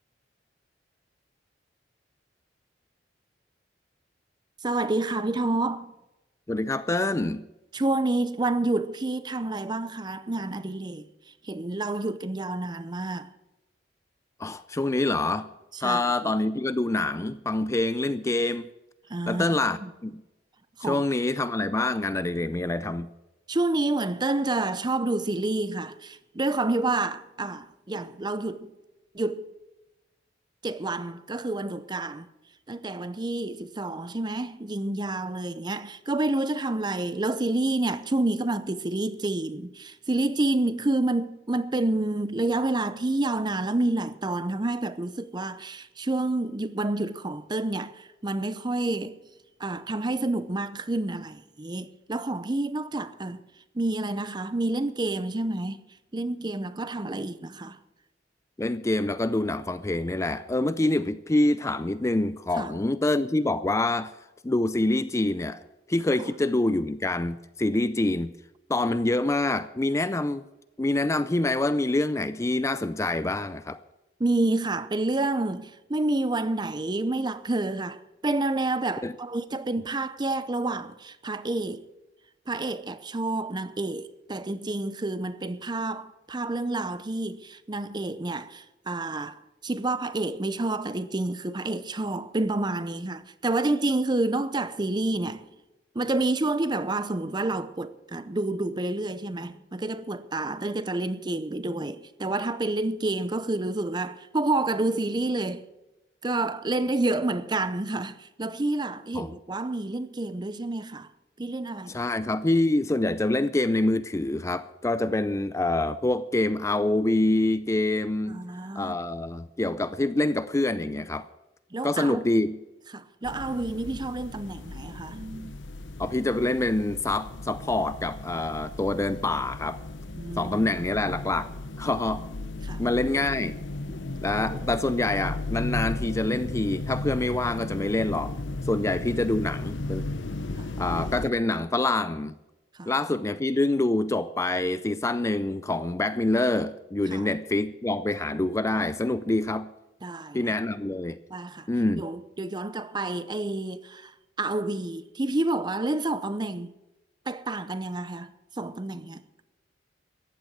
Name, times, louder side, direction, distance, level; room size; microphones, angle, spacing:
voice 1, 4.6-5.9 7.7-11.0 11.4-13.3 15.7-16.3 19.1-19.5 19.8-19.9 20.8-21.0 23.5-28.7 29.1-29.5 30.6-32.3 32.7-49.2 49.6-53.5 53.7-55.8 56.1-57.8 62.6-62.7 74.2-81.9 82.5-95.5 95.9-105.6 106.2-111.1 111.4-112.1 118.3-119.0 121.7-122.3 122.9-125.6 130.1-130.6 132.6-132.8 133.9-134.1 134.5-134.7 140.6-140.9 142.7-142.9 147.1-147.3 150.0-150.4 151.3-151.7 152.0-156.7 157.3-159.2, right 2 dB, 25° right, 0.7 m, -29 dB
voice 2, 6.5-7.5 14.4-15.5 15.8-18.7 19.3-20.2 20.8-23.1 58.6-64.1 64.4-65.6 65.9-68.3 68.7-70.4 70.8-73.8 79.0-79.1 109.2-109.3 111.9-118.5 118.8-121.3 121.8-122.6 126.0-129.8 130.4-131.5 131.8-132.3 132.8-133.5 134.2-138.3 138.7-140.1 140.8-142.3 142.9-149.7 150.3-151.2 151.7-152.0, left 2 dB, 15° left, 0.4 m, -26 dB
sound 1, 123.2-141.3, left 2 dB, 90° left, 1.0 m, -35 dB
15.0 x 10.5 x 6.2 m
head